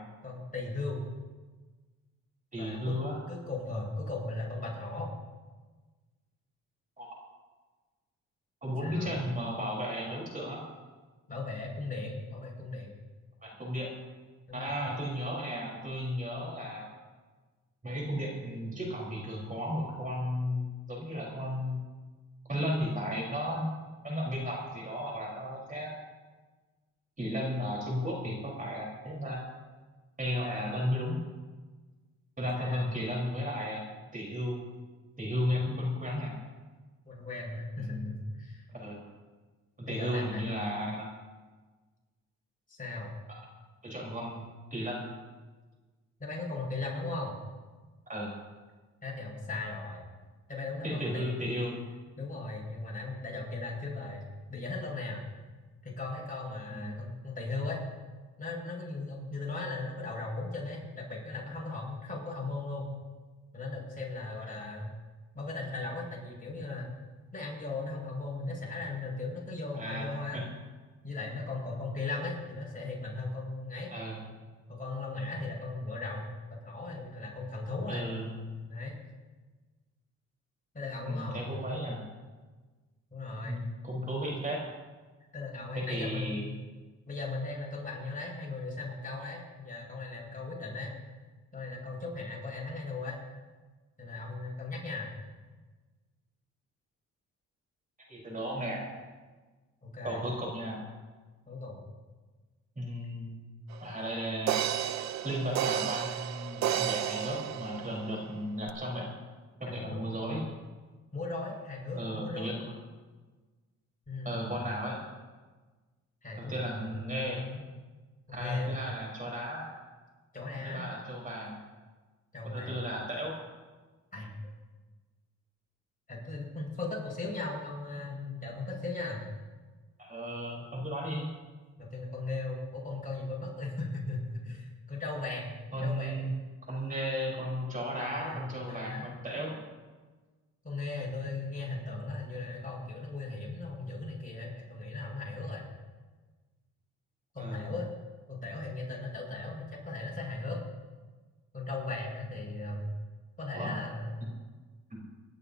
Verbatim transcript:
con tỳ hưu, Tỳ và cuối hưu á. cuối cùng ờ cuối cùng mình là con bạch hổ. Ờ, có bốn cái Sao? tranh mà bảo vệ mấy bức tượng á. Bảo vệ cung điện, bảo vệ cung điện. Về cung điện. Đúng rồi. À, tôi nhớ rồi nè, tôi nhớ là mấy cái cung điện trước cổng thì thường có một con giống như là con con lân thì phải, nó nó ngậm viên ngọc gì đó, hoặc là nó nó sẽ kỳ lân ở Trung Quốc thì có phải là thế không ta, hay gọi là ngân mới đúng. Tôi đang phân vân À, kỳ lân với lại à, tỷ hưu. Tỷ hưu nghe cũng quen quen nhỉ. quen quen. Ờ, Bây tỷ giờ hưu hình như là là sao? tôi chọn con kỳ lân. Đáp án cuối cùng là kỳ lân đúng không? Ờ, Thế thì ông sai rồi. Đáp án đúng là thế con tỷ hưu, tỷ. tỷ hưu. Đúng rồi, nhưng mà nãy ông đã chọn kỳ lân trước rồi. Để giải thích luôn nè. Thì con cái con Ừ. mà con, con tỳ hưu ấy, nó nó có như như tôi nói là nó có đầu rồng bốn chân ấy, đặc biệt nó là nó không có hậu không có hậu môn luôn. Mà nó được xem là gọi là bao cái tài, tài lộc á, tại vì kiểu như là nó ăn vô nó không hậu môn thì nó xả ra rồi kiểu nó cứ vô qua vô À. qua. Với lại nó còn còn con kỳ lân ấy thì nó sẽ hiền lành hơn con ấy. Ờ. Còn con long mã thì là con ngựa rồng, bạch hổ thì là con thần thú rồi. Ừ. Đấy, tới lượt ông Ừ, đúng không? thế cũng mấy à. Đúng Ừ, rồi. cũng thú vị phết. Tới lượt ông ấy, Thế nãy giờ mình thì bây giờ mình đang là cân bằng nhau đấy, hai người đều sai một câu đấy, giờ câu này là câu quyết định đấy. Câu này là câu chốt hạ của ai thắng ai thua ấy, nên là ông cân nhắc nha. thì tôi đố ông nè, câu Ok. cuối cùng nha. Cuối cùng. Ừm, à đây đây đây, linh vật nào mang vẻ hài hước mà thường được gặp trong nghệ trong nghệ thuật múa rối. Múa rối hài hước, Ừ, múa hình như rối. ờ, con Ừm, nào ấy. hài Đầu tiên hước. là nghê, hai thứ Nghe. hai là chó đá, Chó thứ đá. ba là trâu vàng, Trâu cái thứ tư vàng. là tễu. À, à, tôi phân tích một xíu nha ông ông à, chờ phân tích xíu nha. Ờ, ông cứ nói đi. Đầu tiên là con nghêu, ủa con con gì quên mất rồi. Con trâu vàng, con con trâu vàng. con nghê, con chó đá, con Chó trâu vàng, đá. con tễu. Con nghe thì tôi nghe hình tượng nó hình như là con kiểu nó nguy hiểm, nó hung dữ này kia ấy, thì tôi nghĩ nó không hài hước rồi. Con tẻo Ừ. á, con tẻo thì nghe tên nó tẻo tẻo thì chắc có thể nó sẽ hài hước. Con trâu vàng á thì um, có thể Ủa? là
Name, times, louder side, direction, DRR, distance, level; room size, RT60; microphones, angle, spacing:
voice 1, 0.2-1.0 2.6-3.0 3.3-5.1 8.8-9.1 11.3-12.9 14.5-14.7 30.4-30.8 32.6-33.0 37.0-38.7 39.9-40.5 42.7-43.1 46.2-47.4 49.0-50.0 50.5-51.3 52.2-55.2 55.8-57.8 58.4-62.9 63.5-64.9 65.3-66.9 67.3-70.4 71.0-73.9 74.7-78.0 78.7-79.0 80.7-81.5 83.1-83.7 85.3-86.6 87.1-91.0 91.5-93.2 94.0-95.1 99.8-100.2 101.5-101.8 109.7-110.2 111.1-112.6 114.1-114.5 116.2-117.6 118.3-118.7 120.3-120.9 122.3-122.8 124.1-124.3 126.1-129.3 131.8-135.5 135.8-136.4 138.0-139.1 140.6-145.7 147.3-147.9 148.3-150.6 151.5-152.9 153.4-154.1, left 3 dB, 30° left, -2 dB, 6.0 m, -37 dB
voice 2, 2.5-3.2 7.0-7.1 8.6-10.6 13.4-13.9 14.5-16.8 17.8-21.8 22.5-23.7 24.0-25.9 27.2-29.4 30.2-31.2 32.4-33.8 34.1-34.6 35.2-36.4 37.8-38.1 38.7-39.0 39.8-41.1 43.8-44.4 44.7-45.0 48.1-48.3 50.8-51.8 56.7-57.1 69.7-70.1 70.3-70.4 73.9-74.2 77.9-78.4 81.1-82.1 83.5-84.6 85.7-86.5 98.1-98.9 100.0-100.8 102.8-103.4 103.8-104.6 105.2-109.1 109.6-110.4 112.0-112.7 114.2-115.0 116.4-117.4 118.3-119.7 120.6-121.6 122.4-123.4 130.0-131.3 135.7-136.3 136.7-139.6 147.4-147.7 153.5-153.7 154.9-155.0, equal, 25° right, -2 dB, 4.3 m, -34 dB
sound 1, 103.7-103.8 104.5-108.2 108.7-108.8, right 10 dB, 65° right, 0.7 m, -32 dB
27.5 x 12.0 x 2.8 m, 1.3 s
cardioid pair, 90°, 30 cm